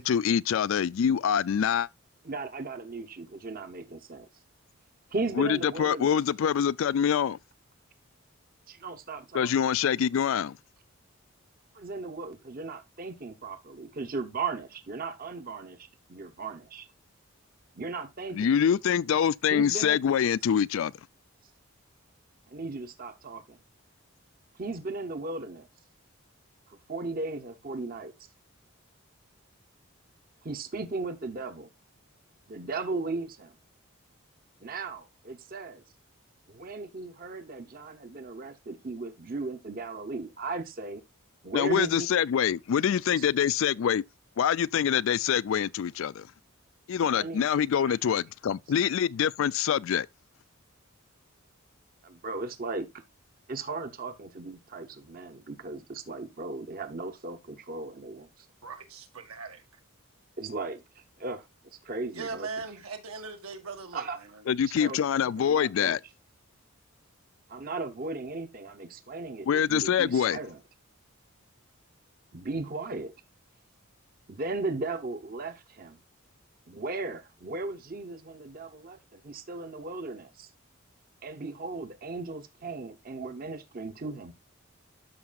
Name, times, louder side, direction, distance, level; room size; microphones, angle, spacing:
voice 1, 0.0-1.9 5.4-7.4 9.3-10.6 18.3-20.9 41.5-44.0 44.4-46.3 46.9-50.1 64.5-66.0 69.5-70.4, left 8 dB, 65° left, 0.3 m, -25 dB
voice 2, 2.2-4.3 5.1-6.2 8.7-9.5 11.7-16.9 17.7-18.5 19.5-20.0 22.5-23.6 24.6-25.7 26.7-28.1 30.4-31.7 32.5-33.5 34.6-35.8 36.5-41.0 41.4-42.1 43.2-43.3 47.0-47.5 47.8-47.9 52.0-52.9 53.5-58.5 60.4-60.8 61.2-61.5 61.8-62.5 63.9-64.2 64.7-65.0 65.4-66.0 67.5-70.6 72.3-73.1 74.3-76.0 76.7-80.5 81.2-84.3, right 3 dB, 40° right, 0.8 m, -36 dB
voice 3, 58.6-59.6 62.1-64.1 64.3-64.5, right 4 dB, 85° right, 1.8 m, -39 dB
13.0 x 4.8 x 2.4 m
head